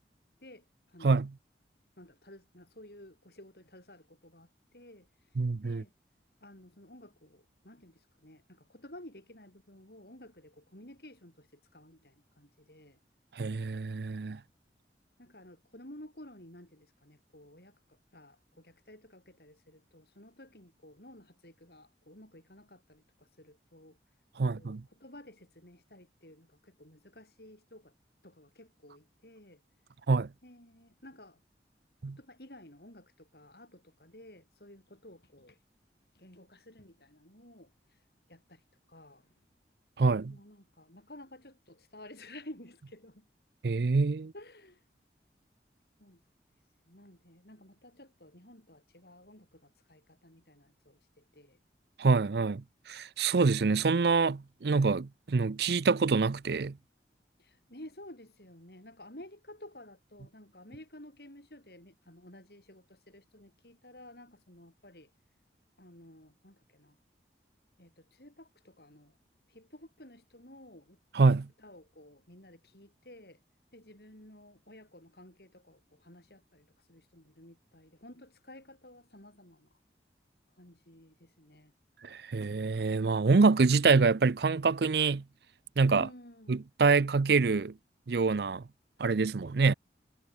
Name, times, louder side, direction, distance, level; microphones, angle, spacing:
voice 1, 0.4-1.3 2.0-5.1 5.6-5.9 6.4-11.5 11.7-13.0 15.2-24.0 24.4-27.9 28.2-29.6 30.4-31.4 32.0-35.6 36.1-38.0 38.3-38.6 38.9-39.3 40.3-43.3 44.3-44.8 46.0-46.2 46.9-51.6 57.4-65.1 65.8-66.9 67.8-69.2 69.5-71.0 71.6-73.4 73.7-79.7 80.6-81.7 85.9-86.5, left 1 dB, 65° left, 7.5 m, -53 dB
voice 2, 5.4-5.8 13.4-14.4 24.4-24.8 30.1-30.3 32.0-32.2 40.0-40.4 43.6-44.3 52.0-56.8 71.1-71.5 82.0-85.2 85.8-86.1 86.5-87.7 88.1-88.6 89.0-89.7, right 4 dB, 70° right, 0.5 m, -26 dB
head